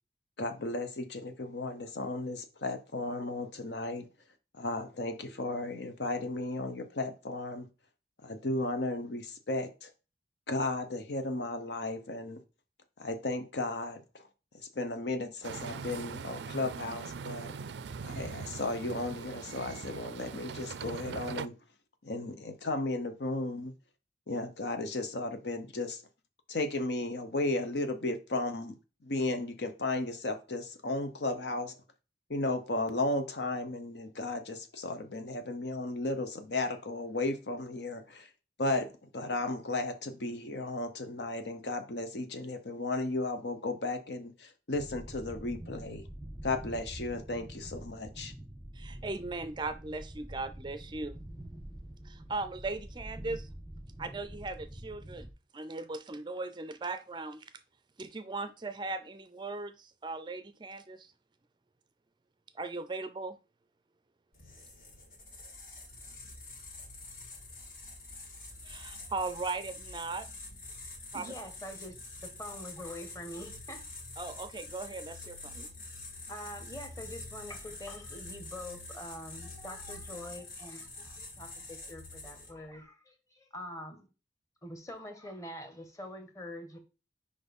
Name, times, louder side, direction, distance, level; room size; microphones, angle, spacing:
voice 1, 0.4-4.1 4.5-7.7 8.2-9.9 10.5-12.4 13.0-14.0 14.7-17.5 18.0-21.5 22.0-23.7 24.3-26.0 26.5-28.8 29.0-31.8 32.3-38.3 38.6-46.1 46.4-48.3, left 2 dB, 80° left, 0.9 m, -34 dB
sound 1, 15.4-21.5, right 5 dB, 85° right, 0.4 m, -41 dB
sound 2, 44.7-55.3, right 1 dB, 5° right, 0.8 m, -46 dB
voice 2, 48.8-51.2 52.0-53.5 54.0-55.3 55.5-57.5 58.0-61.1 62.6-63.4 68.6-70.3 71.1-71.3 74.2-75.7, right 3 dB, 25° right, 0.4 m, -38 dB
sound 3, 64.3-82.7, left 2 dB, 55° left, 2.0 m, -46 dB
voice 3, 71.1-71.9 72.2-73.8 76.3-84.1 84.6-86.8, left 1 dB, 20° left, 1.2 m, -45 dB
5.0 x 4.1 x 5.3 m
head